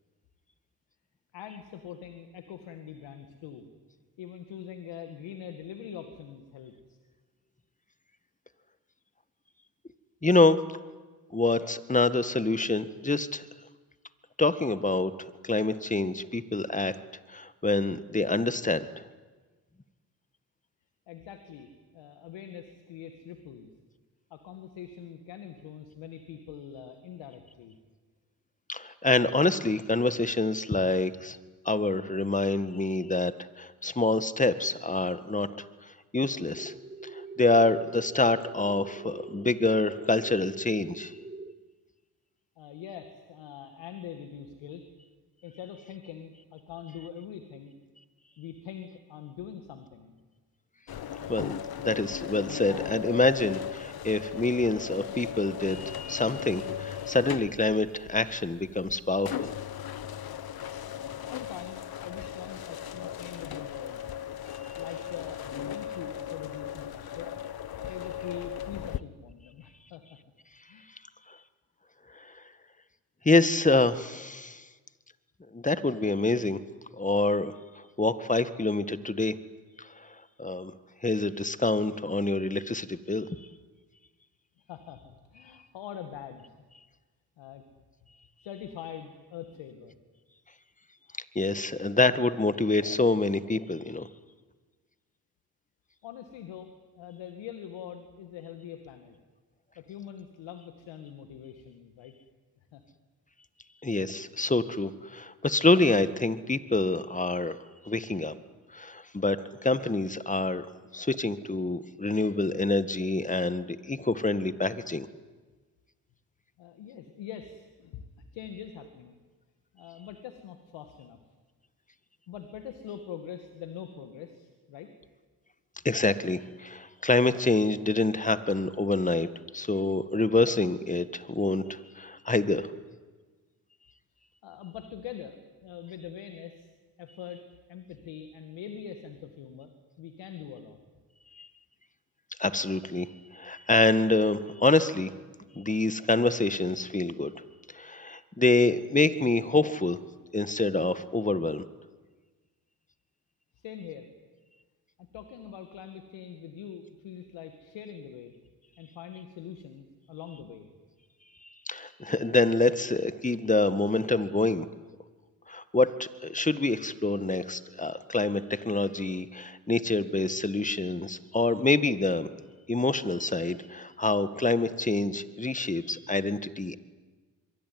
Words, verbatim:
And supporting eco-friendly brands too. Even choosing uh, greener delivery options helps. You know what's another solution? Just talking about climate change, people act when they understand. Exactly. Uh, awareness creates ripples. A conversation can influence many people uh, indirectly. And honestly, conversations like our remind me that small steps are not useless. They are the start of uh, bigger cultural change. Uh, yes, uh, and they reduce guilt. Instead of thinking, I can't do everything, we think I'm doing something. Well, that is well said. And imagine if millions of people did something, suddenly climate action becomes powerful. Sometimes every small action changes the world, like uh, one tree for reducing plastic. Save a tree, please at least one them. Yes, uh, that would be amazing. Or walk five kilometer today. Um, here's a discount on your electricity bill. Or a badge, uh, certified earth saver. Yes, that would motivate so many people, you know. Honestly, though, uh, the real reward is a healthier planet. But humans love external motivation, right? Yes, so true. But slowly, I think people are waking up. But companies are switching to renewable energy and eco friendly packaging. Uh, yes, yes, change is happening, uh, but just not fast enough. But better slow progress than no progress, right? Exactly. Climate change didn't happen overnight, so reversing it won't either. Uh, but together, uh, with awareness, effort, empathy, and maybe a sense of humor, we can do a lot. Absolutely. And uh, honestly, these conversations feel good. They make me hopeful instead of overwhelmed. Same here. And talking about climate change with you feels like sharing the weight and finding solutions along the way. Then let's uh, keep the momentum going. What should we explore next? Uh, climate technology, nature based solutions, or maybe the emotional side, how climate change reshapes identity.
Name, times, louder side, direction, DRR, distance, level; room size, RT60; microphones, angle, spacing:
voice 1, 1.3-3.7 4.2-7.0 21.1-23.7 24.3-27.7 42.6-44.9 45.4-47.7 48.4-50.1 61.3-64.0 64.8-67.3 67.9-70.2 70.7-70.9 84.7-86.4 87.4-87.6 88.4-89.9 96.0-99.2 99.8-102.1 102.7-102.8 116.6-118.0 118.3-119.1 119.7-121.2 122.3-124.9 134.4-136.7 137.0-137.4 137.7-139.7 140.0-140.8 153.6-154.1 155.0-158.3 158.8-160.7, left 9 dB, 80° left, 7 dB, 2.2 m, -43 dB
voice 2, 10.2-10.6 11.3-13.5 14.4-15.1 15.4-17.0 17.3-18.9 28.7-31.4 31.7-33.3 33.6-35.6 36.1-36.7 37.1-41.1 51.3-59.5 73.3-74.6 75.5-76.6 77.0-77.5 78.0-79.3 79.8-80.1 80.4-80.7 81.0-83.3 91.4-94.1 103.8-107.6 107.9-108.3 108.7-109.4 109.6-110.7 110.9-115.1 125.9-129.3 129.5-132.7 141.4-141.5 142.4-143.1 143.3-145.1 145.6-147.3 147.7-150.0 150.3-151.6 161.7-164.6 165.5-172.3 172.7-176.8, left 2 dB, 15° left, 13 dB, 1.8 m, -26 dB
sound 1, 36.5-41.5, right 4 dB, 15° right, 1.5 m, -43 dB
sound 2, 50.9-69.0, left 10 dB, 55° left, 1.1 m, -37 dB
26.5 x 23.0 x 9.6 m, 1.3 s
supercardioid pair, 55°, 44 cm